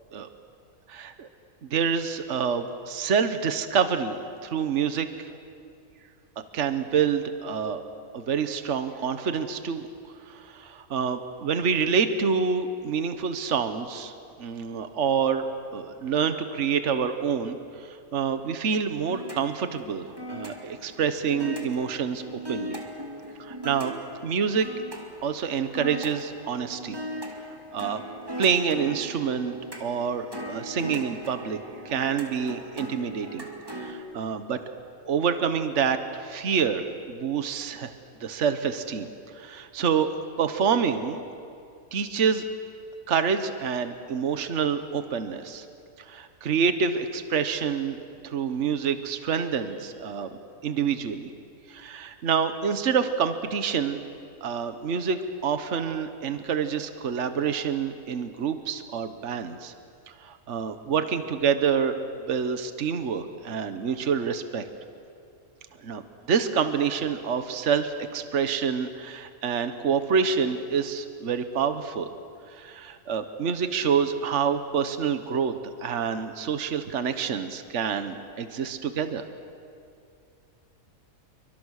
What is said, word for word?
Uh, there's uh, self discovery through music uh, can build uh, a very strong confidence too. Uh, when we relate to meaningful songs mm, or uh, learn to create our own, uh, we feel more comfortable uh, expressing emotions openly. Now, music also encourages honesty. Uh, Playing an instrument or uh, singing in public can be intimidating, uh, but overcoming that fear boosts the self esteem. So, performing teaches courage and emotional openness. Creative expression through music strengthens uh, individually. Now, instead of competition, uh, music often encourages collaboration in groups or bands. Uh, working together builds teamwork and mutual respect. Now, this combination of self expression and cooperation is very powerful. Uh, music shows how personal growth and social connections can exist together.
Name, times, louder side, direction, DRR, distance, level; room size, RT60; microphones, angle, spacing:
voice 1, 0.9-1.3 1.6-4.2 4.4-5.1 6.5-7.8 8.1-9.9 10.3-14.1 14.4-22.2 22.5-22.8 23.4-23.9 24.2-24.7 25.2-27.0 27.7-28.0 28.4-29.5 29.8-31.6 31.8-33.5 33.7-34.6 35.1-37.9 38.2-39.1 39.3-40.1 40.4-41.2 41.9-42.4 43.1-45.6 46.0-50.3 50.6-51.3 51.7-54.0 54.4-59.7 60.2-64.6 65.8-66.0 66.3-72.1 72.5-75.5 75.8-79.2, right 6 dB, 55° right, 9 dB, 1.4 m, -27 dB
sound 1, 19.1-33.9, right 1 dB, 15° right, 2.4 m, -39 dB
29.0 x 24.0 x 6.6 m, 2.5 s
omnidirectional pair, 1.5 m